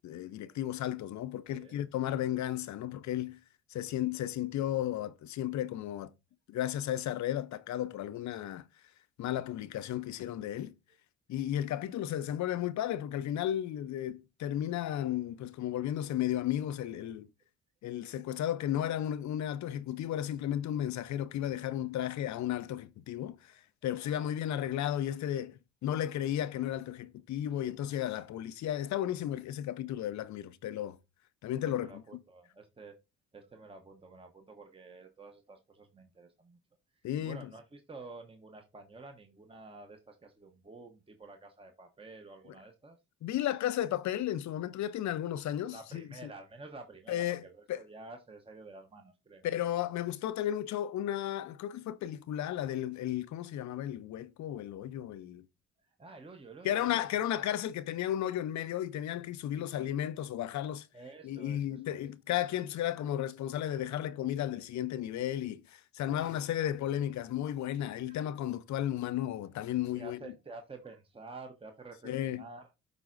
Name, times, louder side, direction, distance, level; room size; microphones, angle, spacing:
voice 1, 0.0-3.4 3.7-6.1 6.5-8.7 9.2-10.7 11.3-17.3 17.8-25.5 25.8-31.0 31.4-32.0 37.0-37.5 43.2-46.3 47.1-47.4 47.7-47.8 49.4-55.4 56.6-60.9 61.2-70.3 72.0-72.4, left 11 dB, 70° left, 0.6 m, -34 dB
voice 2, 31.6-33.0 33.3-36.6 37.2-43.0 45.7-49.5 56.0-57.1 59.5-59.9 60.9-62.0 66.1-66.7 68.1-68.2 69.9-72.7, right 3 dB, 20° right, 0.9 m, -50 dB
12.0 x 4.2 x 2.5 m
cardioid pair, 90°, 30 cm